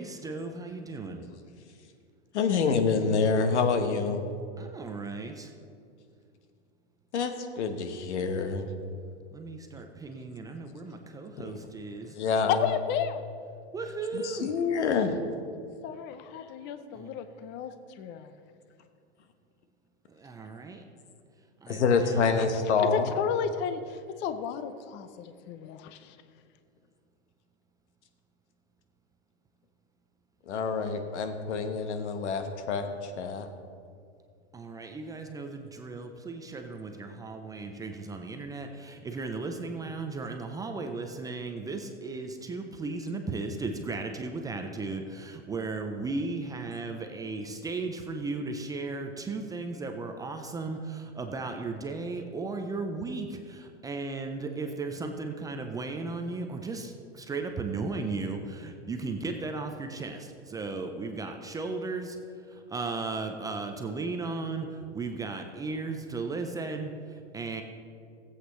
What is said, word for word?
Stove, how you doing? I'm hanging in there. How about you? I'm alright. That's good to hear. Let me start pinging, and I don't know where my co-host is. Yeah. Oh, there! Woohoo! She's here. Sorry, I had to use the little girl's room. Alright. Is it a tiny stall? It's a totally tiny... It's a water closet, if you will. Alright, I'm putting it in the laugh track chat. Alright, you guys know the drill. Please share the room with your hallway and strangers on the internet. If you're in the listening lounge or in the hallway listening, this is Two Pleased and a Pissed. It's Gratitude with Attitude, where we have a stage for you to share two things that were awesome about your day or your week. And if there's something kind of weighing on you or just straight up annoying you, you can get that off your chest. So we've got shoulders uh, uh, to lean on, we've got ears to listen, and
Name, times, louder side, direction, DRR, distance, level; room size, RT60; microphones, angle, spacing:
voice 1, 0.0-1.2 4.6-5.5 9.3-12.2 13.7-14.5 16.9-17.2 20.1-20.8 21.6-22.3 34.5-62.2 62.5-67.6, right 3 dB, 10° right, 4 dB, 0.4 m, -36 dB
voice 2, 2.3-4.2 7.1-8.6 11.4-11.5 12.1-12.6 14.1-15.1 21.7-23.1 30.5-33.5, left 5 dB, 85° left, 7 dB, 1.2 m, -27 dB
voice 3, 12.5-13.2 15.8-18.3 22.4-22.5 22.8-26.2, left 7 dB, 30° left, 10 dB, 0.6 m, -33 dB
17.0 x 8.2 x 3.1 m, 2.3 s
supercardioid pair, 135°, 34 cm